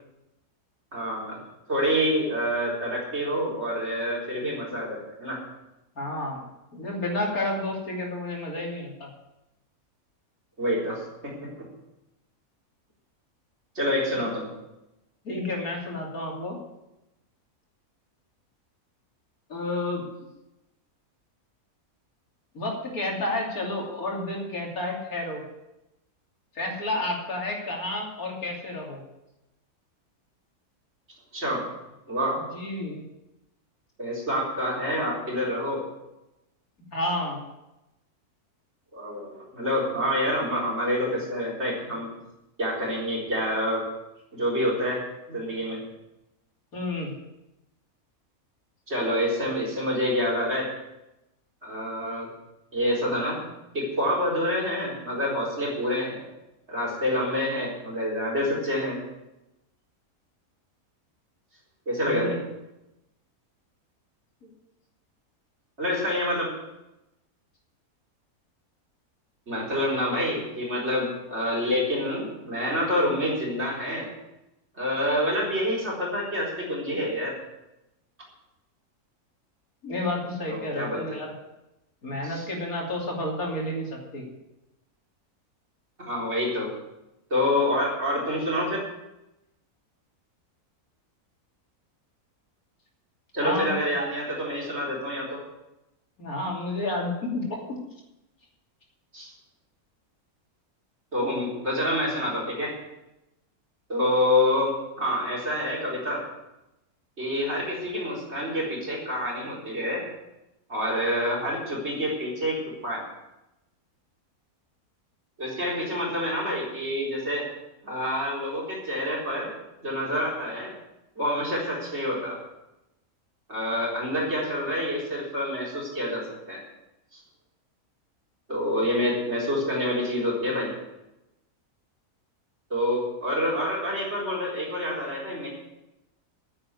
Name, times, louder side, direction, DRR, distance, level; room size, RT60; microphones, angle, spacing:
voice 1, 0.9-1.4 1.7-5.4 10.6-11.7 13.7-14.5 31.3-31.6 32.1-32.4 34.0-35.9 38.9-42.1 42.6-43.8 44.3-45.0 45.3-45.8 48.9-50.7 51.6-52.3 52.7-53.4 53.7-56.2 56.7-59.0 61.9-62.4 65.8-66.5 69.5-74.1 74.8-77.4 80.5-81.0 82.2-82.4 86.0-86.7 87.3-88.8 93.3-95.4 99.1-99.3 101.1-102.7 103.9-106.2 107.2-110.0 110.7-113.0 115.4-117.5 117.8-119.5 119.8-120.7 121.2-122.4 123.5-126.6 127.1-127.2 128.5-130.7 132.7-135.5, equal, 45° right, -3 dB, 4.4 m, -27 dB
voice 2, 6.0-6.4 6.7-9.1 14.1-14.2 15.2-16.6 19.5-20.1 22.6-25.4 26.5-29.0 32.5-33.0 36.9-37.4 46.7-47.1 62.1-62.3 64.4-64.5 79.8-81.3 82.0-84.3 93.4-94.1 96.2-97.5, left 1 dB, 70° left, -1 dB, 3.4 m, -30 dB
9.8 x 8.7 x 9.5 m, 0.94 s
omnidirectional pair, 1.6 m